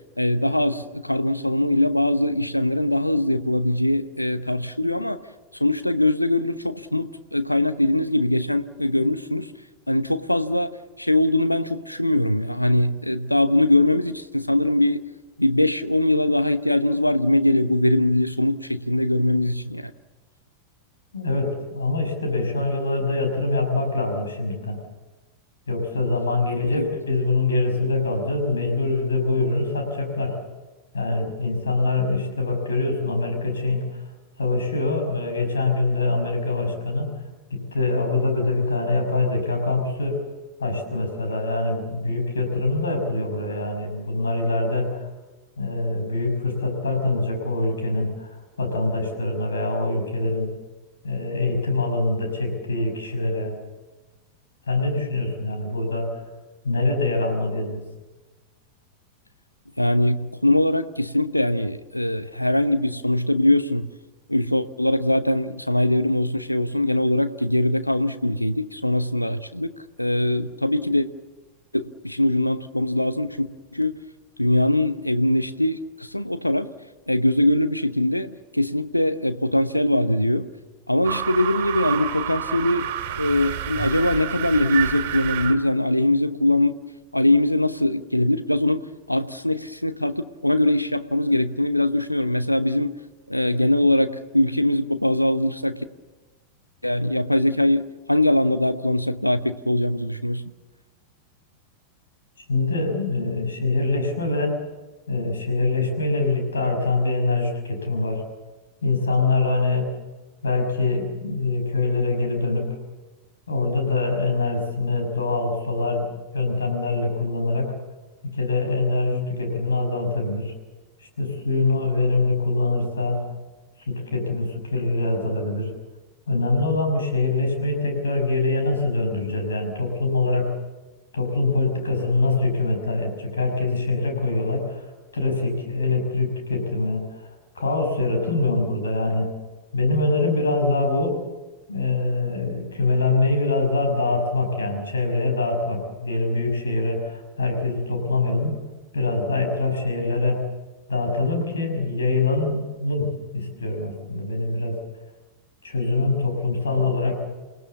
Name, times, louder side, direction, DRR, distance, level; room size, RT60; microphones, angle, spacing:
voice 1, 0.2-5.2 5.6-9.5 9.9-10.7 11.0-15.0 15.4-19.9 26.6-26.9 59.8-63.9 64.3-71.1 71.7-74.0 74.4-76.7 77.1-80.5 80.9-82.9 83.2-86.8 87.1-92.9 93.3-95.8 96.8-100.4, left 1 dB, 85° left, 11 dB, 1.0 m, -22 dB
voice 2, 21.1-24.8 25.7-30.4 30.9-33.9 34.4-37.1 37.5-40.2 40.6-45.0 45.6-48.3 48.6-50.5 51.0-53.6 54.7-56.1 56.6-57.8 102.5-104.6 105.1-108.2 108.8-109.9 110.4-112.8 113.5-117.7 118.2-120.5 121.2-123.2 123.9-125.7 126.3-130.5 131.1-134.8 135.1-137.0 137.5-139.3 139.7-141.2 141.7-148.6 148.9-150.4 150.9-154.8 155.6-157.1, left 3 dB, 70° left, 4 dB, 6.0 m, -24 dB
sound 1, 81.0-85.6, right 11 dB, 50° right, 2.2 m, -29 dB
28.5 x 18.5 x 7.1 m, 1.2 s
figure-of-eight pair, 90°, 0 cm